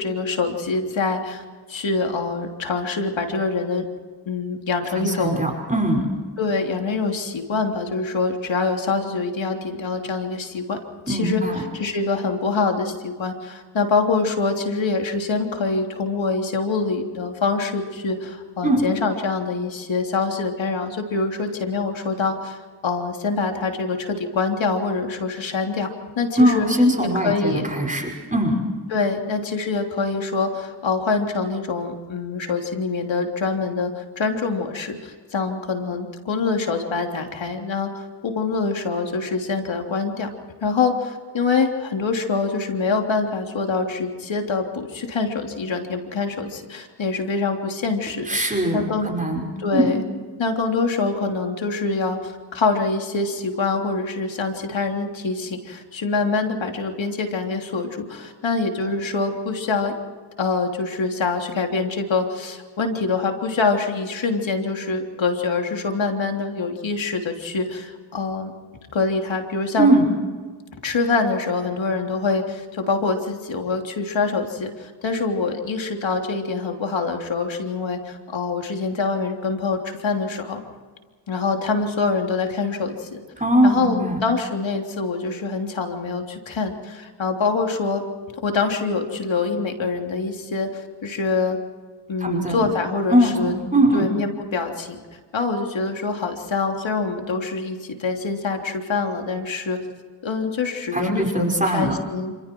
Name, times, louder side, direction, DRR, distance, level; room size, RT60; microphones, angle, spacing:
voice 1, 0.0-1.4 1.7-3.8 4.2-5.4 6.4-10.8 11.1-11.4 11.7-25.9 26.1-26.7 27.2-27.7 28.9-40.3 40.6-49.1 49.6-50.0 50.4-59.9 60.4-68.5 68.9-69.9 70.8-80.6 81.3-83.2 83.6-88.0 88.4-91.6 92.1-93.5 93.9-95.0 95.3-99.8 100.2-102.3, left 4 dB, 75° left, 3 dB, 3.3 m, -25 dB
voice 2, 4.9-6.1 11.1-11.7 18.6-18.8 26.4-28.6 48.2-49.9 69.8-70.1 83.4-84.2 92.2-92.7 93.1-94.1 100.9-102.0, right 1 dB, 15° right, 1 dB, 5.4 m, -20 dB
27.0 x 26.5 x 4.7 m, 1.5 s
cardioid pair, 55°, 47 cm